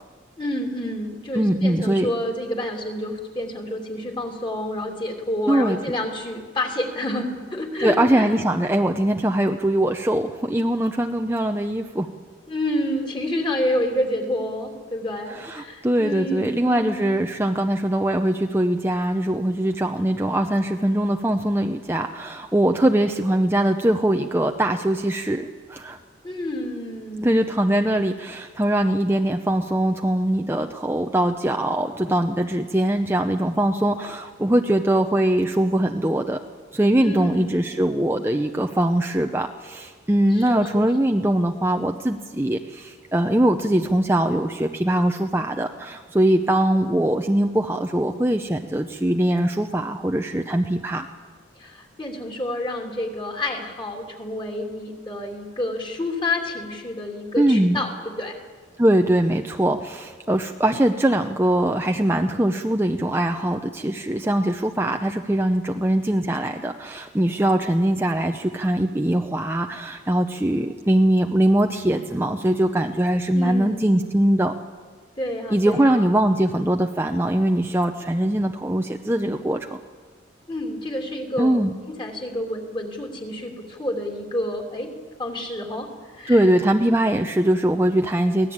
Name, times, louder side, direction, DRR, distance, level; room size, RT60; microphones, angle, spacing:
voice 1, 0.4-8.3 12.5-17.2 26.2-27.4 37.0-37.6 40.3-40.9 51.6-58.4 73.3-74.1 75.2-75.9 80.5-81.6 81.9-84.9 85.2-86.5, left 1 dB, 25° left, 2 dB, 3.0 m, -29 dB
voice 2, 1.3-2.1 5.5-6.0 7.8-12.1 15.3-26.0 27.2-36.4 36.7-51.1 57.4-57.8 58.8-74.5 75.5-79.8 81.4-81.7 86.3-88.5, right 1 dB, 10° right, 4 dB, 0.6 m, -22 dB
24.0 x 18.0 x 8.8 m, 1.5 s
head